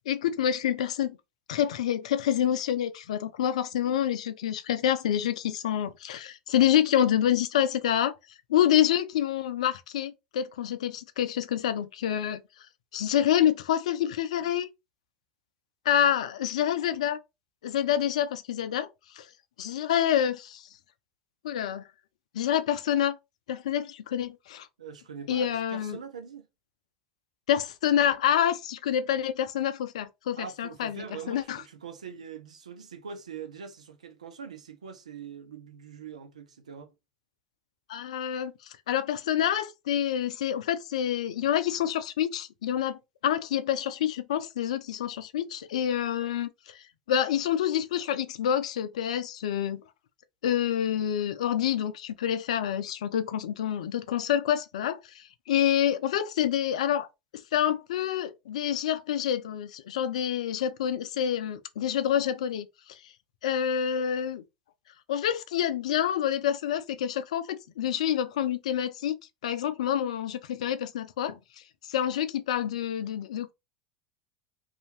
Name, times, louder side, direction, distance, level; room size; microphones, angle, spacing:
voice 1, 0.1-1.2 1.5-8.1 8.5-12.4 12.9-14.7 15.9-17.2 17.6-18.9 19.1-19.3 19.6-20.7 21.4-21.8 22.3-23.2 23.5-24.7 25.3-26.0 27.5-31.6 37.9-38.5 38.9-46.8 47.1-49.8 50.4-57.1 57.3-63.0 63.4-64.4 65.1-69.2 69.4-71.4 71.9-73.5, left 10 dB, 75° left, 0.4 m, -27 dB
voice 2, 24.8-26.5 30.4-36.9, right 6 dB, 85° right, 0.5 m, -43 dB
2.7 x 2.4 x 2.9 m
hypercardioid pair, 75°, 4 cm